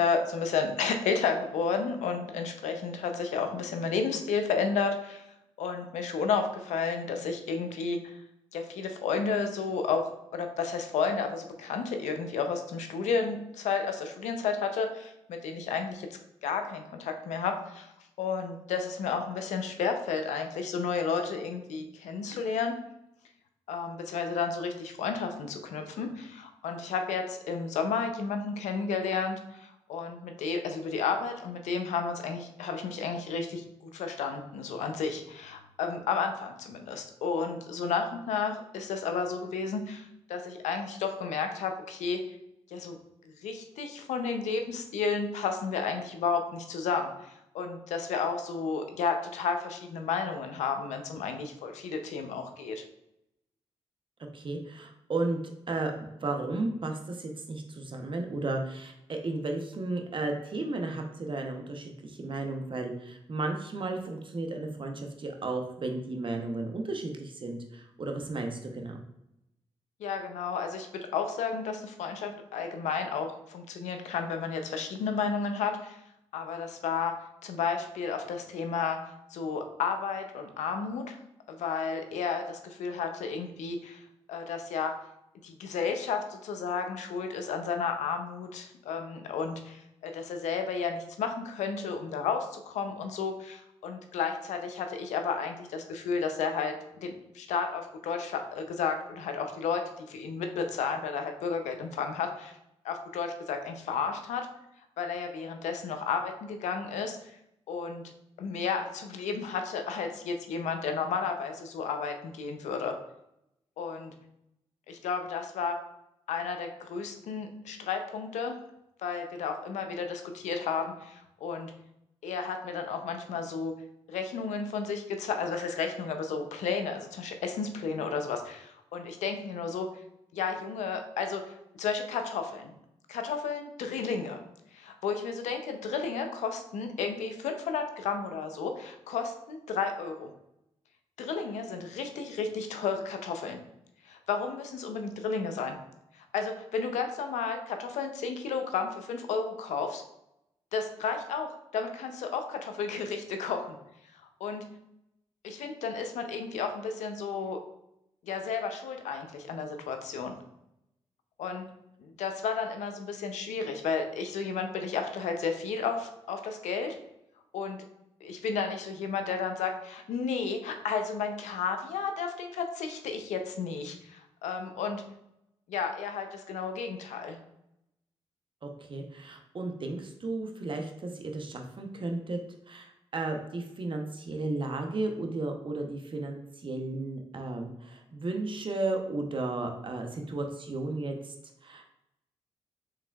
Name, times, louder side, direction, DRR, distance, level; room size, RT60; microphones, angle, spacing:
voice 1, 0.0-5.3 5.6-8.2 8.5-16.1 16.4-17.9 18.2-22.8 23.7-42.4 42.7-43.0 43.2-52.8 70.0-76.0 76.3-79.0 79.3-81.2 81.5-84.0 84.3-85.0 85.4-102.5 102.8-104.5 105.0-107.4 107.7-108.0 108.4-113.0 113.8-114.1 114.9-115.8 116.3-118.6 119.0-121.7 122.2-123.7 124.1-129.9 130.3-132.7 133.1-134.4 134.7-140.3 141.2-143.6 144.0-145.7 146.1-150.0 150.7-153.8 154.1-154.6 155.4-157.6 158.2-160.3 161.4-161.7 162.0-167.0 167.5-167.8 168.2-175.0 175.7-177.4, left 5 dB, 90° left, 6 dB, 0.5 m, -32 dB
voice 2, 54.3-55.4 55.7-69.0 178.6-182.4 182.7-191.3 191.6-192.1, right 2 dB, 45° right, 4 dB, 0.7 m, -34 dB
4.7 x 3.4 x 2.3 m, 0.83 s
supercardioid pair, 50°, 12 cm